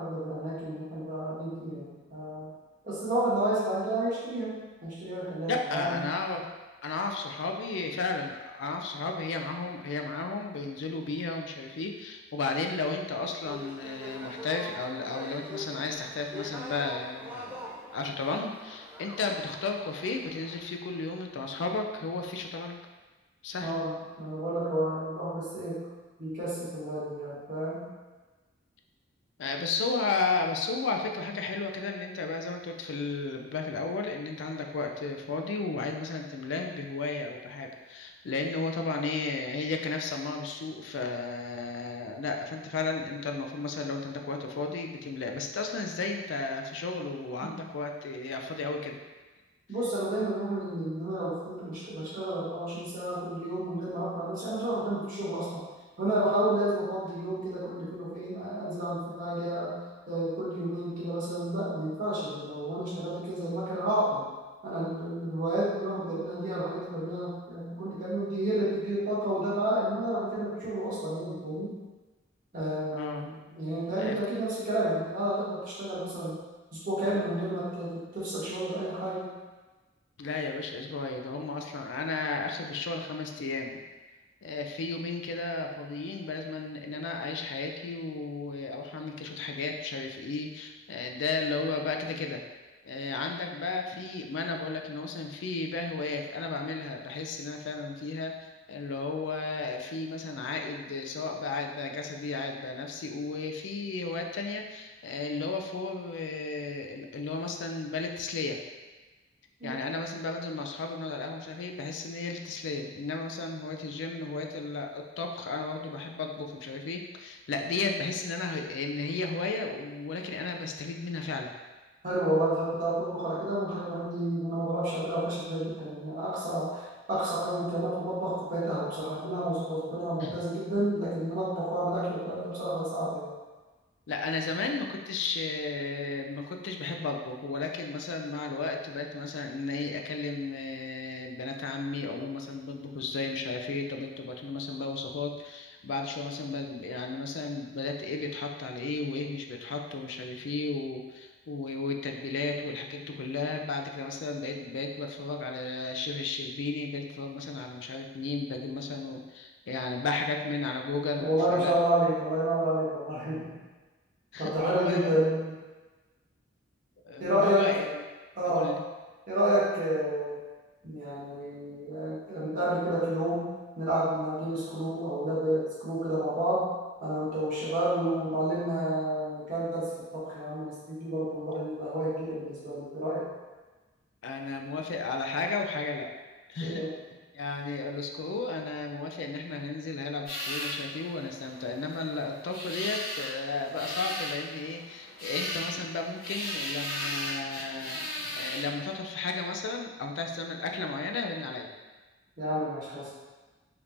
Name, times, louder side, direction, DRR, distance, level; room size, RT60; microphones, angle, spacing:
voice 1, 0.0-2.5 2.8-6.0 23.6-25.8 26.2-27.9 47.4-47.5 49.7-55.6 56.0-59.8 60.1-64.3 64.6-71.7 72.5-76.3 76.8-79.3 109.6-109.8 122.0-133.3 161.2-163.5 164.4-165.5 167.2-167.7 168.4-168.7 169.3-170.4 170.8-173.5 173.8-176.7 177.0-183.2 186.6-186.9 202.4-203.1, right 1 dB, 50° right, -9 dB, 1.2 m, -30 dB
voice 2, 5.5-6.5 6.8-17.7 17.9-22.8 23.4-23.8 29.4-49.0 72.9-73.3 74.0-74.2 80.2-83.8 84.4-92.4 92.8-108.6 109.6-121.5 130.2-130.4 134.1-161.7 164.3-165.2 167.0-167.9 168.5-168.8 184.2-186.1 186.5-186.8 187.3-198.0 198.3-201.7, left 4 dB, 70° left, 3 dB, 0.4 m, -34 dB
sound 1, 13.4-20.6, left 1 dB, 10° right, 0.3 m, -43 dB
sound 2, 190.3-199.0, left 1 dB, 50° left, 1.3 m, -37 dB
3.4 x 2.9 x 2.5 m, 1.2 s
head